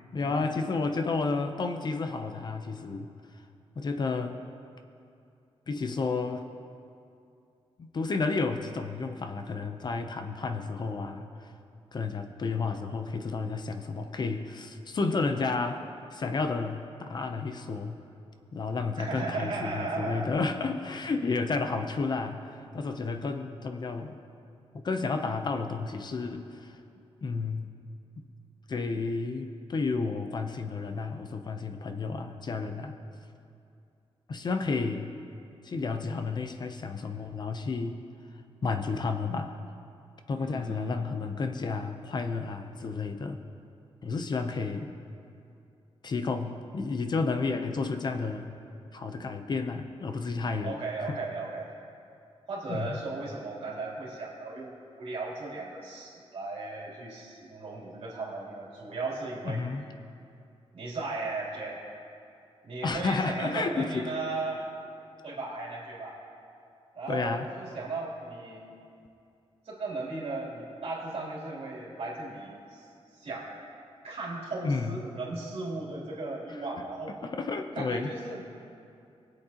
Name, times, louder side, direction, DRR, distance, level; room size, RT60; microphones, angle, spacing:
voice 1, 0.1-3.1 3.8-4.4 5.7-6.4 7.8-11.5 11.9-15.8 16.1-18.0 18.5-24.2 24.7-26.8 27.2-27.7 28.7-32.9 34.3-35.1 35.6-38.0 38.6-39.6 40.3-43.4 44.0-44.9 46.0-48.6 48.9-50.8 51.1-51.2 52.7-53.0 59.4-59.8 62.8-64.1 67.1-67.5 74.6-75.0 76.5-76.6 77.2-78.1, left 4 dB, 45° left, 7 dB, 0.6 m, -31 dB
voice 2, 18.9-20.3 40.4-41.0 50.6-51.7 52.5-54.7 55.0-59.6 60.7-61.8 62.6-64.7 65.2-66.2 66.9-68.7 69.6-72.8 73.2-73.5 74.0-77.1 77.7-78.4, right 3 dB, 70° right, -5 dB, 3.0 m, -36 dB
22.0 x 8.2 x 2.9 m, 2.6 s
wide cardioid pair, 150°, 11 cm